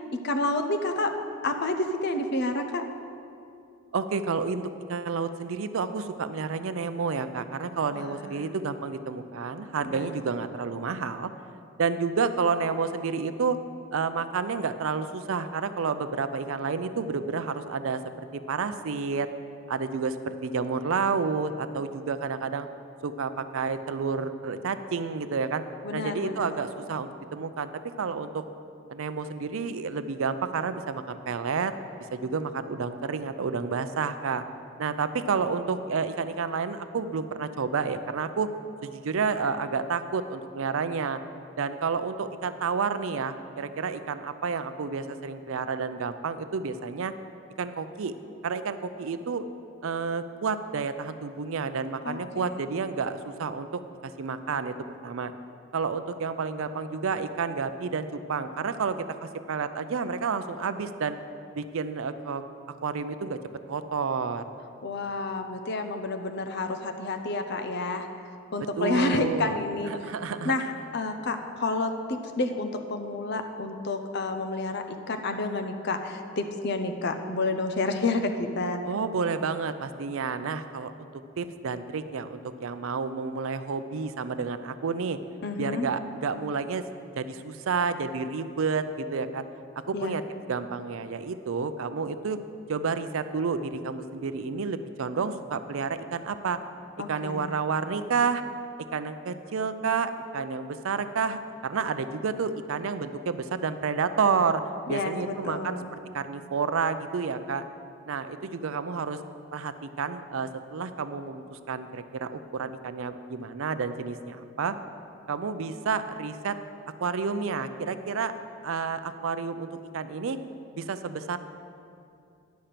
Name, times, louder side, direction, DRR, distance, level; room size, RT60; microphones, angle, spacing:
voice 1, 0.2-1.1 1.4-2.8 7.9-8.5 9.8-10.1 25.8-26.6 52.0-52.7 64.8-68.1 68.5-69.9 70.4-78.8 85.4-85.9 89.9-90.2 97.0-97.5 104.9-105.9, left 2 dB, 50° left, 6 dB, 0.7 m, -30 dB
voice 2, 3.9-11.3 11.8-13.6 13.9-18.0 18.5-19.3 19.7-22.7 23.0-25.6 25.9-28.4 28.9-34.4 34.8-38.5 38.8-41.2 41.6-47.1 47.6-48.1 48.4-49.4 49.8-53.8 54.2-54.7 55.0-55.3 55.7-61.2 61.6-62.4 62.7-63.4 63.7-64.4 68.8-69.6 69.9-70.5 78.8-81.1 81.4-85.2 85.6-89.5 89.9-90.2 90.5-92.4 92.7-96.6 97.1-98.4 98.9-104.6 104.9-105.8 106.1-107.6 108.1-109.2 109.5-114.7 115.3-116.6 117.0-118.3 118.6-120.4 120.7-121.4, right 5 dB, 70° right, 11 dB, 0.5 m, -30 dB
10.5 x 5.8 x 6.7 m, 2.5 s
head